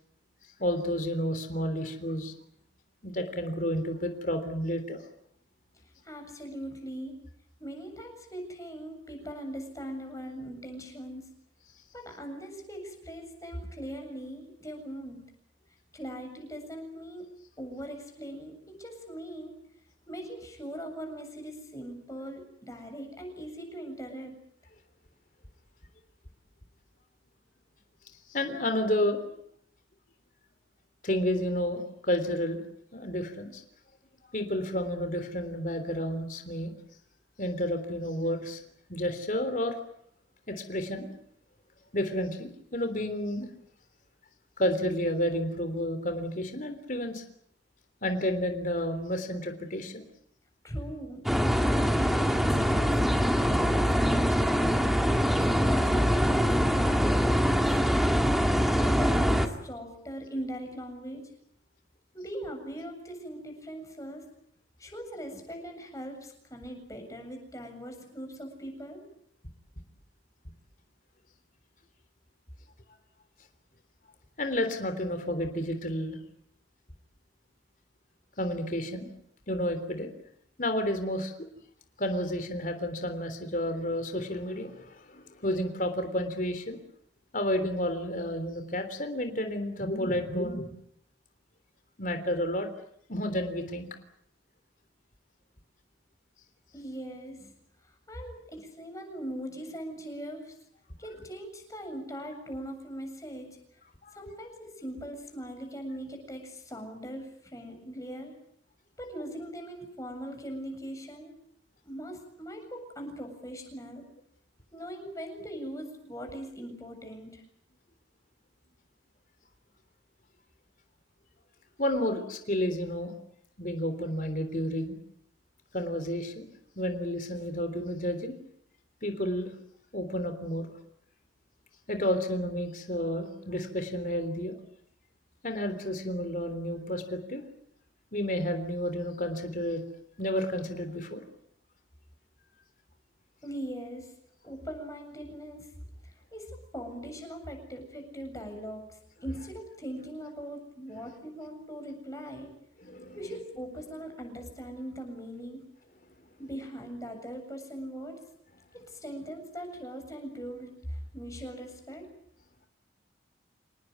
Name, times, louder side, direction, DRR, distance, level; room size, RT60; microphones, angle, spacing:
voice 1, 0.6-2.3 3.0-5.0 28.3-29.2 31.0-32.7 32.9-33.6 34.3-36.7 37.4-38.6 38.9-39.7 40.5-41.1 41.9-43.5 44.6-47.2 48.0-50.0 74.4-76.2 78.4-79.1 79.5-80.1 80.6-81.3 82.0-86.8 87.3-90.7 92.0-92.7 93.1-93.9 104.0-104.1 121.8-123.1 123.6-125.0 125.7-128.4 129.0-129.5 129.9-130.7 131.9-134.5 135.4-137.4 138.1-139.8 140.2-141.2 152.8-153.2, left 1 dB, 45° left, 7 dB, 3.5 m, -31 dB
voice 2, 6.0-7.1 7.6-11.2 11.9-15.2 15.9-17.2 17.6-19.5 20.1-24.3 50.6-54.7 55.4-58.1 58.6-61.2 62.1-64.2 64.8-69.0 96.7-97.5 97.8-100.5 101.0-103.6 104.1-108.3 109.0-111.3 111.8-114.0 114.7-117.4 143.4-144.1 144.4-145.7 146.0-152.5 153.1-155.6 156.4-158.2 158.7-162.1, equal, 20° left, 3 dB, 7.5 m, -40 dB
sound 1, 51.3-59.5, equal, ahead, 2.1 m, -24 dB
27.5 x 19.5 x 9.3 m, 0.71 s
head